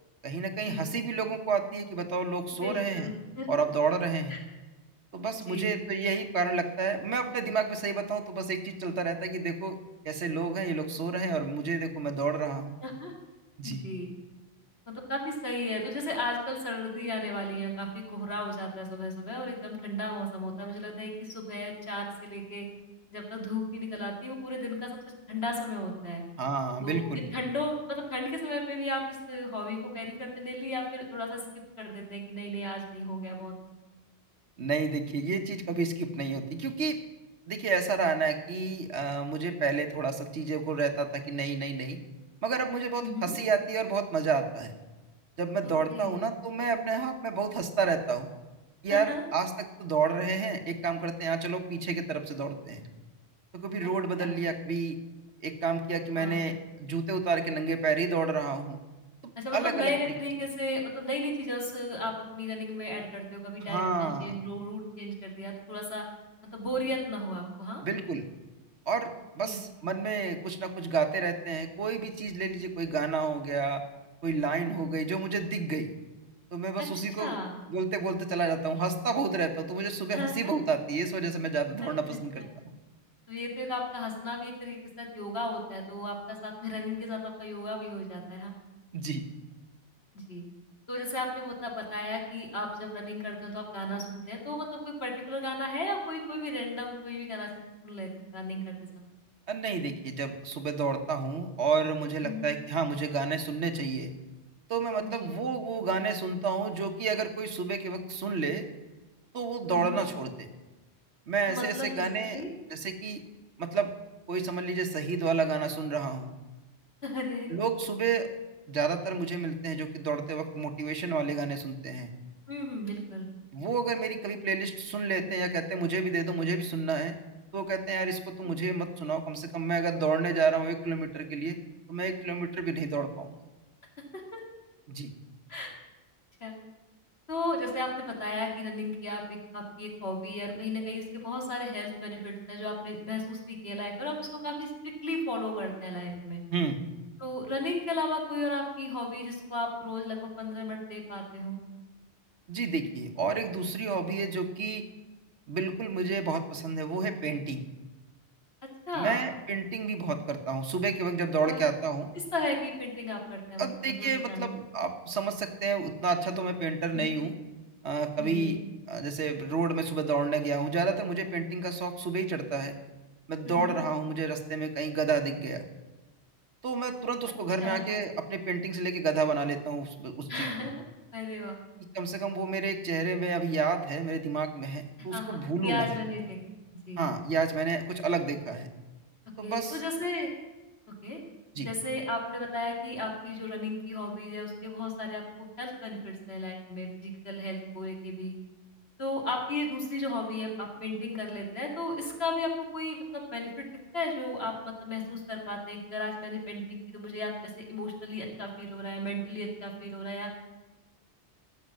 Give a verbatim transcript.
कहीं न कहीं हँसी भी लोगों को आती है कि बताओ लोग सो रहे हैं बिल्कुल। और आप दौड़ रहे हैं। तो बस मुझे जी, तो यही कारण लगता है, मैं अपने दिमाग में सही बताऊँ तो बस एक चीज़ चलता रहता है कि देखो कैसे लोग हैं, ये लोग सो रहे हैं और मुझे देखो मैं दौड़ रहा हूँ। जी। जी। मतलब काफ़ी सही है। तो जैसे आजकल सर्दी आने वाली है, काफ़ी कोहरा हो जाता है सुबह-सुबह और एकदम ठंडा मौसम होता है। मुझे लगता है कि सुबह चार से लेके जब तक धूप नहीं निकल आती है, वो पूरे दिन का सबसे ठंडा समय होता है। हाँ, तो इन बिल्कुल। ठंडों मतलब ठंड के समय पे भी आप इस हॉबी को कैरी करते हैं डेली या फिर थोड़ा-सा स्किप कर देते हैं कि नहीं, नहीं आज नहीं हो गया बहुत? नहीं देखिए, ये चीज़ कभी स्किप नहीं होती क्योंकि देखिए ऐसा रहा ना कि अ, मुझे पहले थोड़ा-सा चीज़ों को रहता था कि नहीं, नहीं, नहीं, मगर अब मुझे बहुत हुँ, हुँ। हँसी आती है और बहुत मज़ा आता है। जब मैं ओके। दौड़ता हूँ ना तो मैं अपने आप में बहुत हँसता रहता हूँ, कि यार आज तक तो दौड़ रहे हैं, एक काम करते हैं, हाँ, चलो पीछे की तरफ से दौड़ते हैं। तो कभी रोड बदल अच्छा, लिया, कभी एक काम किया कि मैंने हाँ। जूते उतार के नंगे पैर ही दौड़ रहा हूँ। तो अच्छा मतलब अलग-अलग नए-नए तरीके तरीके से मतलब नई-नई चीज़ें उस आप अपनी रनिंग में ऐड करते हो, कभी डायरेक्शन चेंज, हाँ, रू रूट चेंज कर दिया तो थोड़ा-सा मतलब बोरियत ना हो आपको, हाँ? बिल्कुल। और बस जी। मन में कुछ ना कुछ गाते रहते हैं, कोई भी चीज़ ले लीजिए, कोई गाना हो गया, कोई लाइन हो गई जो मुझे दिख गई, तो मैं बस उसी को अच्छा। बोलते-बोलते चला जाता हूँ, हँसता बहुत रहता हूँ, तो मुझे सुबह हँसी बहुत आती है, इस वजह से मैं ज़्यादा दौड़ना पसंद करता हूँ। तो ये तो एक आपका हँसना भी एक तरीके के साथ योगा होता है, तो आपका साथ में रनिंग के साथ आपका योगा भी हो जाता है, हाँ? जी। जी। तो जैसे आपने मतलब बताया कि आप जब रनिंग करते हो तो आप गाना सुनते हैं, तो मतलब कोई पर्टिकुलर गाना है या कोई कोई भी रैंडम कोई भी गाना सुन लेते हैं रनिंग करते समय? अ, नहीं देखिए, जब सुबह दौड़ता हूँ और मुझे हुँ, लगता है हुँ। कि हाँ, मुझे गाने सुनने चाहिए, तो मैं मतलब जी। वो वो गाने सुनता हूँ जो कि अगर कोई सुबह के वक़्त सुन ले, तो वो हुँ, दौड़ना हुँ। छोड़ दे। मैं ऐसे-ऐसे मतलब गाने, जैसे कि? जैसे कि मतलब कोई समझ लीजिए शहीद वाला गाना सुन रहा हूँ। अरे! लोग सुबह ज़्यादातर मुझे मिलते हैं जो कि दौड़ते वक़्त मोटिवेशन वाले गाने सुनते हैं। हुँ, हुँ, बिल्कुल। वो अगर मेरी कभी प्लेलिस्ट सुन लेते हैं या कहते हैं मुझे भी दे दो, मुझे भी सुनना है, तो वो कहते हैं यार इसको तुम मुझे मत सुनाओ, कम से कम मैं अगर दौड़ने जा रहा हूँ एक किलोमीटर के लिए, तो मैं एक किलोमीटर भी नहीं दौड़ पाऊँगा। जी। अच्छा। तो जैसे आपने बताया कि रनिंग की आप एक आपकी एक हॉबी है और कहीं न कहीं इसके बहुत सारे हेल्थ बेनिफिट्स हैं जो आपने महसूस भी किए लाइफ में और आप उसको काफ़ी स्ट्रिक्टली फॉलो करते हैं लाइफ में। हुँ। तो रनिंग के अलावा कोई और आपकी हॉबी जिसको आप रोज़ लगभग पंद्रह मिनट दे पाते हो? जी देखिए, और एक दूसरी हॉबी है जो कि बिल्कुल मुझे बहुत पसंद है, वो है पेंटिंग। अच्छा! मैं पेंटिंग भी बहुत करता हूँ, सुबह के वक़्त जब दौड़ के मतलब आता हूँ। किस तरह की पेंटिंग आप करते हैं अब मतलब देखिए, मुझे जानना है? मतलब आप समझ सकते हैं उतना अच्छा तो मैं पेंटर नहीं हूँ। अ, कभी जी। अ, जैसे रोड में सुबह दौड़ने गया हूँ, ज़्यादातर मुझे पेंटिंग का शौक सुबह ही चढ़ता है। मैं हुँ, दौड़ हुँ। रहा हूँ, मुझे रास्ते में कहीं गधा दिख गया, तो मैं तुरंत उसको घर में अच्छा। आके अपनी पेंटिंग से लेके गधा बना लेता हूँ उस उस चीज़ को, अरे वाह! कि कम से कम वो मेरे चेहरे में अभी याद है, मेरे दिमाग में है, तो हाँ, उसको हाँ, ये भूलूँ आज नहीं। मैंने देखी। जी। हाँ, ये आज मैंने कुछ अलग देखा है। तो ओके, बस तो जैसे ओके, जी। जैसे आपने बताया कि आपकी जो रनिंग की हॉबीज़ है, उसके बहुत सारे आपको हेल्थ बेनिफिट्स हैं लाइफ में, फिजिकल हेल्थ को लेके भी। तो आपकी ये दूसरी जो हॉबी है, आप पेंटिंग कर लेते हैं, तो इसका भी आपको कोई मतलब बेनिफिट दिखता है, जो आप मतलब महसूस कर पाते हैं कि अगर आज मैंने पेंटिंग की, तो मुझे आज जैसे इमोशनली अच्छा फ़ील हो रहा है, मेंटली अच्छा फ़ील हो रहा है या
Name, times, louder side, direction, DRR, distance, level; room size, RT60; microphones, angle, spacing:
voice 1, 0.2-3.1 3.5-4.4 5.1-9.8 10.0-12.7 13.6-13.8 26.4-27.3 34.6-37.0 37.5-42.0 42.4-44.7 45.4-48.3 48.8-52.8 53.5-55.0 55.4-58.8 59.5-59.9 63.7-64.4 67.8-68.3 68.9-73.8 74.2-75.9 76.5-77.4 77.7-82.7 88.9-89.2 99.5-104.1 104.7-108.6 109.3-110.5 111.3-112.4 112.7-113.2 113.6-113.9 114.3-116.3 117.5-118.3 118.7-122.1 123.5-127.1 127.5-131.6 131.9-133.3 134.9-135.1 146.5-146.8 152.5-154.9 155.5-157.6 158.9-162.1 163.6-167.3 167.8-168.6 168.9-172.7 173.3-175.6 176.6-180.7 181.9-185.9 187.0-188.7 189.4-189.8 191.5-191.7, right 4 dB, 75° right, 8 dB, 1.3 m, -30 dB
voice 2, 2.6-3.1 3.4-3.5 4.3-4.4 5.3-5.8 12.8-13.1 13.6-14.1 14.9-22.7 23.1-25.0 25.3-26.2 26.8-31.4 31.8-33.5 43.0-43.3 45.9-46.1 48.9-49.2 54.2-54.3 56.2-56.4 59.4-66.0 66.5-67.8 69.4-69.6 77.2-77.5 80.1-80.5 82.1-82.5 83.3-88.5 90.1-90.4 90.9-97.5 97.8-98.7 102.2-102.5 105.0-105.3 109.7-110.0 111.5-112.0 112.3-112.5 117.0-117.5 122.5-123.3 134.1-134.4 135.5-135.7 136.4-136.5 137.3-144.7 145.0-146.4 147.2-151.6 158.9-159.2 161.4-161.6 162.2-164.5 166.9-167.2 168.2-168.5 173.4-173.8 177.6-177.8 180.3-180.7 181.1-181.6 185.0-186.4 186.9-187.1 189.4-190.3 191.0-191.2 191.6-198.4 199.0-203.7 203.9-210.3, left 1 dB, 60° left, 0 dB, 2.5 m, -35 dB
14.5 x 6.5 x 7.5 m, 1.1 s
omnidirectional pair, 1.2 m